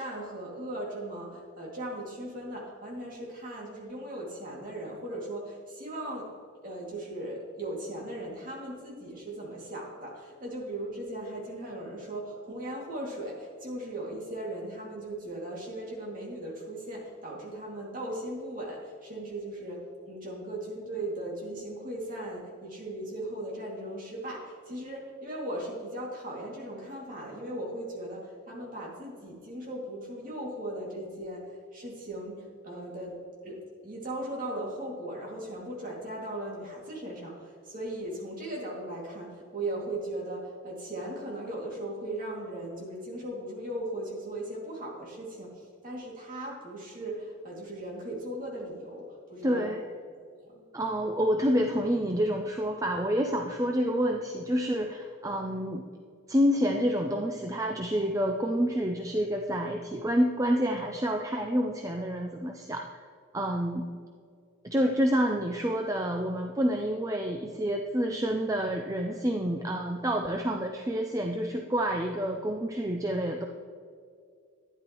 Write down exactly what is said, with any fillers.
善和恶这么呃这样的区分的，完全是看就是拥有钱的人，或者说希望呃就是有钱的人他们自己是怎么想的。那就比如之前还经常有人说红颜祸水，就是有一些人他们就觉得是因为这个美女的出现导致他们道心不稳，甚至就是嗯整个军队的军心溃散，以至于最后的战争失败。其实因为我是比较讨厌这种看法的，因为我会觉得他们把自己经受不住诱惑的这件事情呃的一遭受到的后果，然后全部转嫁到了女孩子身上。所以从这个角度来看，我也会觉得呃钱可能有的时候会让人就是经受不住诱惑去做一些不好的事情，但是它不是呃就是人可以作恶的理由。不是对。呃，我特别同意你这种说法，我也想说这个问题，就是，嗯，金钱这种东西，它只是一个工具，只是一个载体，关关键还是要看用钱的人怎么想。嗯，就就像你说的，我们不能因为一些自身的人性，嗯，道德上的缺陷，就去怪一个工具这类的东西。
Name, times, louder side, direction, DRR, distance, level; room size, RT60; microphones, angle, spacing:
voice 1, 0.0-6.3 6.6-49.7 50.4-50.6, right 1 dB, 40° right, -3 dB, 2.4 m, -38 dB
voice 2, 49.4-49.8 50.7-55.8 56.3-62.9 63.3-63.9 64.6-73.5, equal, 15° right, 3 dB, 0.4 m, -28 dB
11.5 x 10.0 x 3.0 m, 2.2 s
head